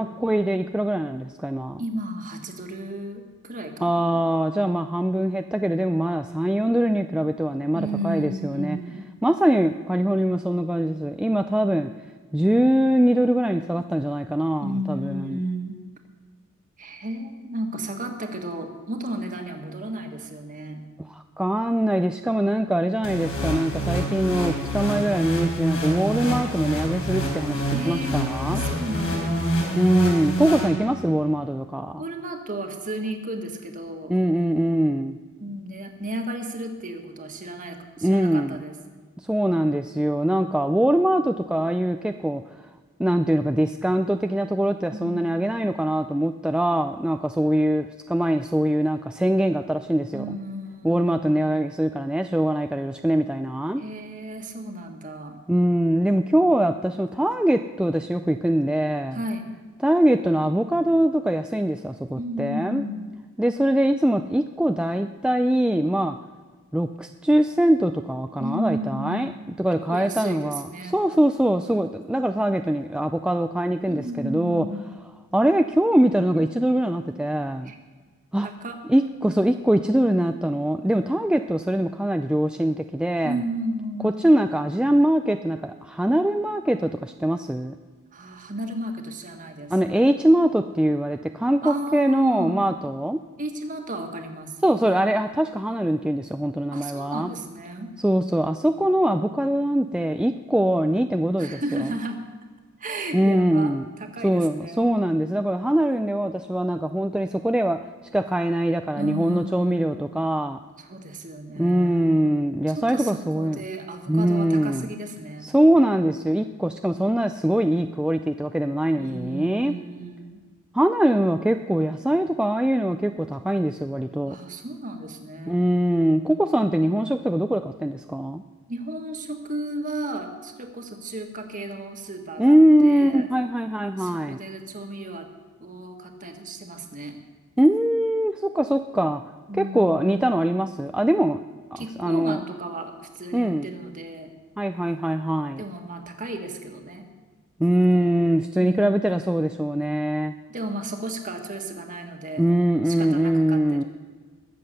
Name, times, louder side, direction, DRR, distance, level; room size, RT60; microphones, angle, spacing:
voice 1, 0.0-1.8 3.8-8.8 9.2-11.9 12.3-15.4 21.1-28.6 29.7-32.0 34.1-35.2 38.0-38.6 39.3-42.4 43.0-50.3 50.8-53.8 55.5-59.2 59.8-62.9 63.4-66.2 66.7-69.3 69.6-74.7 75.3-77.7 78.3-78.5 78.9-83.4 84.0-87.7 89.7-93.2 94.6-97.3 98.0-101.9 103.1-103.9 104.2-107.8 108.1-110.6 111.6-113.6 114.1-114.9 115.4-119.7 120.7-124.4 125.5-128.4 132.4-134.4 137.6-139.2 139.6-141.4 141.7-142.4 143.3-143.7 144.6-145.6 147.6-150.3 152.4-153.8, right 1 dB, 5° right, 6 dB, 0.3 m, -22 dB
voice 2, 1.8-4.3 7.7-9.0 14.6-15.8 16.8-20.8 26.2-26.7 27.7-29.6 32.0-34.2 35.4-38.7 44.9-45.5 50.1-51.3 53.8-55.4 59.1-59.5 62.2-63.1 68.4-69.3 69.9-71.0 73.9-74.9 77.6-77.8 78.4-78.8 83.2-84.1 88.1-89.7 91.6-92.6 93.4-94.6 96.7-97.9 101.4-102.2 102.8-104.8 109.0-110.0 110.8-112.1 112.7-115.5 119.0-120.4 124.3-125.7 128.7-133.3 134.0-135.3 135.6-137.2 139.5-140.3 141.7-144.3 145.6-147.0 148.6-149.3 150.5-152.5 152.8-153.8, right 1 dB, 40° right, 5 dB, 1.6 m, -33 dB
sound 1, 23.0-31.2, equal, 70° left, 4.1 m, -27 dB
20.5 x 7.7 x 6.6 m, 1.4 s
head